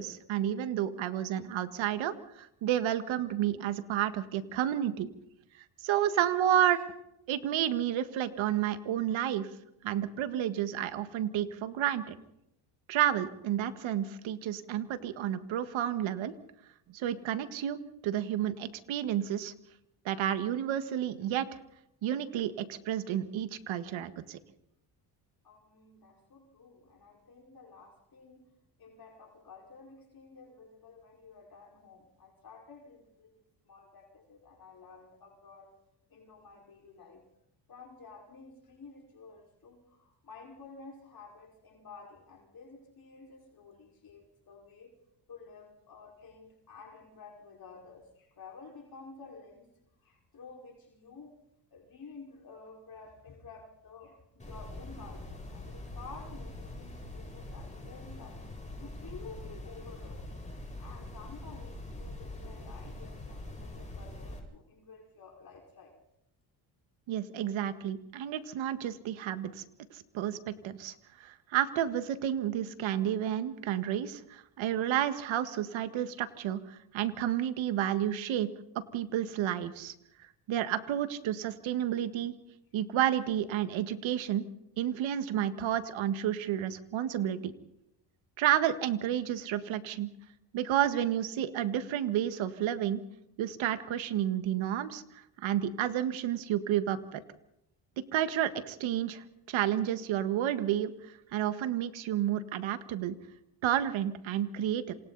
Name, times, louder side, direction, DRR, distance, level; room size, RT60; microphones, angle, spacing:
voice 1, 0.0-5.1 5.6-6.8 7.3-9.5 9.8-12.2 12.9-16.3 16.9-17.8 18.0-19.5 20.1-21.5 22.0-24.4 67.1-69.6 69.9-78.5 78.9-79.9 80.5-82.3 82.7-84.4 84.8-87.5 88.4-90.1 90.5-93.0 93.4-97.2 98.1-103.2 103.6-104.9, right 11 dB, 80° right, 10 dB, 1.9 m, -31 dB
voice 2, 25.4-28.5 28.8-35.8 36.1-37.2 37.7-44.9 45.3-49.7 50.0-51.4 51.7-58.4 58.8-60.2 60.8-66.0, left 4 dB, 50° left, 0 dB, 5.2 m, -51 dB
sound 1, 54.4-64.4, left 1 dB, 15° left, 7.9 m, -43 dB
27.5 x 27.0 x 4.2 m, 0.83 s
supercardioid pair, 75°, 46 cm